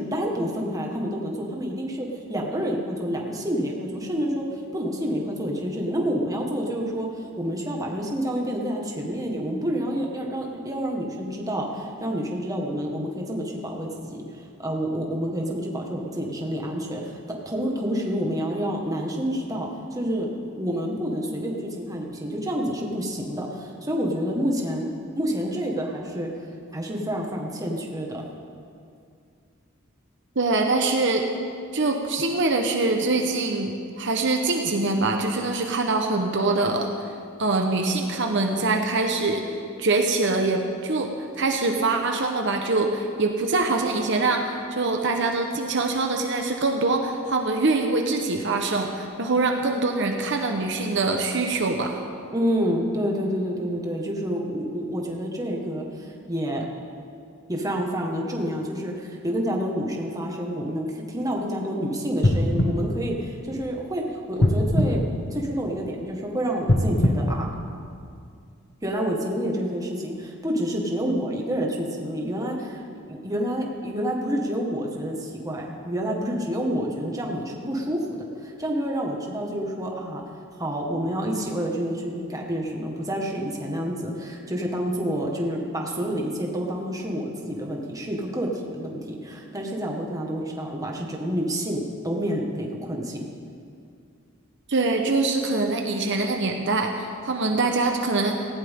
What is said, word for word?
单独分开，他们都能做，他们一定是两个人也会做，两个性别也会做，甚至说不同性别也会做的一件事情。那么我们要做的就是说，我们需要把这个性教育变得更加全面一点。我们不能让要让要让女生知道，让女生知道我们我们可以这么去保护自己。呃，我我我们可以这么去保证我们自己的生理安全，同同时我们要让男生知道，就是我们不能随便去侵害女性，就这样子是不行的。所以我觉得目前目前这个还是还是非常非常欠缺的。对，但是就欣慰的是，最近还是近几年吧，就真的是看到很多的呃女性，她们在开始崛起了，也就开始发声了吧，就也不再好像以前那样，就大家都静悄悄的，现在是更多他们愿意为自己发声，然后让更多的人看到女性的需求吧。嗯，对对对对对对对，就是我我觉得这个也也非常非常的重要，就是有更加多女生发声，我们能听到更加多女性的声音，我们可以就是会，我我觉得最最触动的一个点就是会让我自己觉得啊。原来我经历的这件事情，不只是只有我一个人去经历，原来，原来，原来不是只有我觉得奇怪，原来不是只有我觉得这样子是不舒服的，这样就会让我知道，就是说啊，好，我们要一起为了这个去改变什么，不再是以前那样子，就是当做就是把所有的一切都当作是我自己的问题，是一个个体的问题，但现在我会更加多意识到，哇，是整个女性都面临的一个困境。对，就是可能在以前那个年代，他们大家可能。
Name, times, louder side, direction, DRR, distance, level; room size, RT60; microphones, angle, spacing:
voice 1, 0.0-4.4 4.7-7.1 7.4-14.2 14.6-17.1 17.4-20.3 20.6-24.9 25.1-26.3 26.7-28.2 52.3-56.7 57.5-65.0 65.3-67.5 68.8-72.8 73.1-80.2 80.6-93.3, equal, 15° right, -1 dB, 1.7 m, -28 dB
voice 2, 30.3-31.3 31.7-36.9 37.4-39.4 39.8-41.1 41.4-52.0 94.7-98.4, right 3 dB, 60° right, 3 dB, 1.1 m, -24 dB
sound 1, 62.2-63.8 64.4-65.9 66.6-68.3 68.8-68.9, left 1 dB, 55° left, 1.8 m, -23 dB
18.5 x 16.0 x 3.8 m, 2.4 s
head